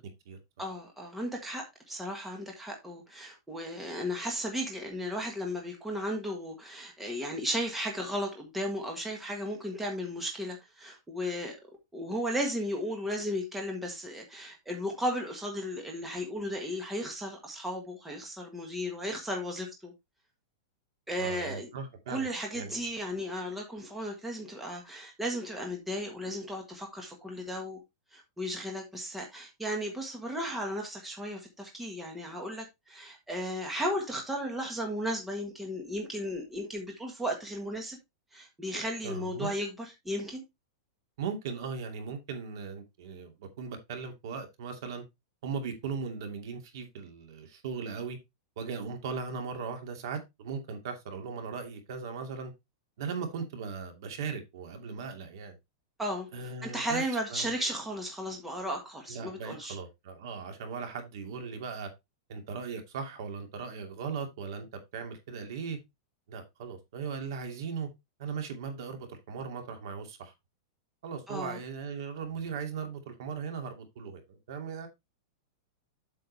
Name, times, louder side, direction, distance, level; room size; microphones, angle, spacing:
voice 1, 0.6-11.6 11.9-19.9 21.1-21.7 22.1-27.8 28.1-38.0 38.3-39.7 40.0-40.4 56.0-56.3 56.6-59.8 71.3-71.6, equal, 5° right, 1.5 m, -35 dB
voice 2, 21.2-22.3 22.5-22.8 39.0-39.5 41.2-45.0 45.4-48.2 48.6-52.5 53.0-55.5 56.3-57.0 57.3-57.5 59.1-61.9 62.3-64.6 64.9-65.8 66.3-67.9 68.2-70.3 71.0-74.9, right 5 dB, 60° right, 2.5 m, -38 dB
8.0 x 6.6 x 3.3 m
supercardioid pair, 165°, 2 cm